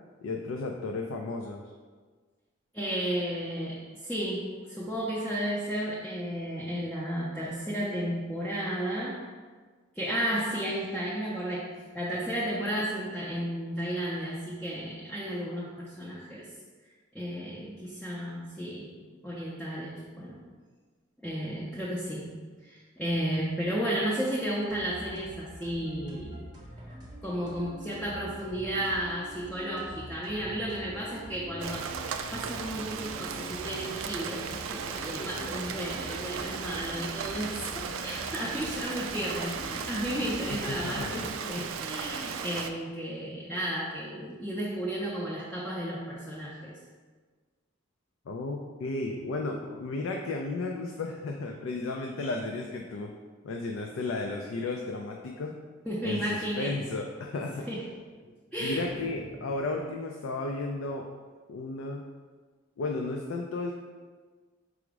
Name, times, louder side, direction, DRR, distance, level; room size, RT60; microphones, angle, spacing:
voice 1, 0.2-1.6 40.7-41.3 48.3-53.1 53.4-55.6 56.0-57.7 58.6-61.1 61.5-62.0 62.8-63.7, left 3 dB, 75° left, 1 dB, 0.3 m, -34 dB
voice 2, 2.7-9.2 9.9-16.5 17.1-19.0 19.2-20.4 21.2-26.4 27.2-31.9 32.3-46.7 55.9-56.8 57.7-57.9 58.5-59.0, right 1 dB, 5° left, -8 dB, 0.4 m, -33 dB
sound 1, 24.7-41.3, equal, 20° right, 0.9 m, -46 dB
Rain, 31.6-42.7, right 6 dB, 80° right, 0.3 m, -36 dB
4.8 x 2.0 x 4.6 m, 1.5 s
head